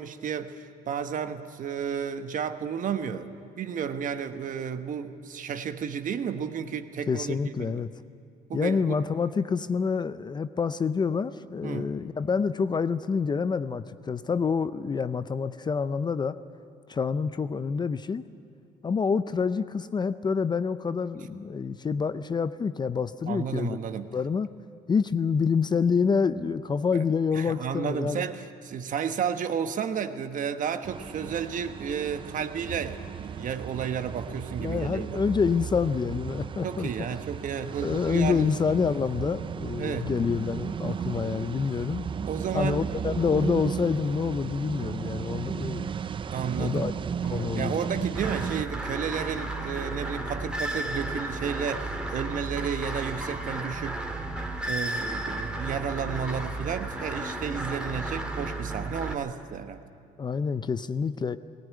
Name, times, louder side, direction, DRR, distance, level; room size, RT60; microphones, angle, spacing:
voice 1, 0.0-3.3 3.6-7.8 8.5-9.0 11.6-11.9 23.3-24.1 26.9-27.0 27.3-35.2 36.6-38.5 39.8-40.1 42.3-42.8 46.3-46.9 47.2-54.0 54.6-59.8, right 7 dB, 50° right, 8 dB, 1.1 m, -32 dB
voice 2, 7.1-7.9 8.5-16.4 16.9-18.2 18.8-23.8 24.1-24.5 24.9-28.2 34.6-36.9 37.8-42.0 42.5-45.9 46.6-46.9 47.3-47.7 60.2-61.4, left 5 dB, 25° left, 13 dB, 0.5 m, -27 dB
sound 1, 30.8-48.6, right 7 dB, 30° right, 0.4 m, -35 dB
sound 2, 48.1-59.1, right 2 dB, 5° right, 1.9 m, -33 dB
18.5 x 17.0 x 9.5 m, 2.4 s
cardioid pair, 110°, 17 cm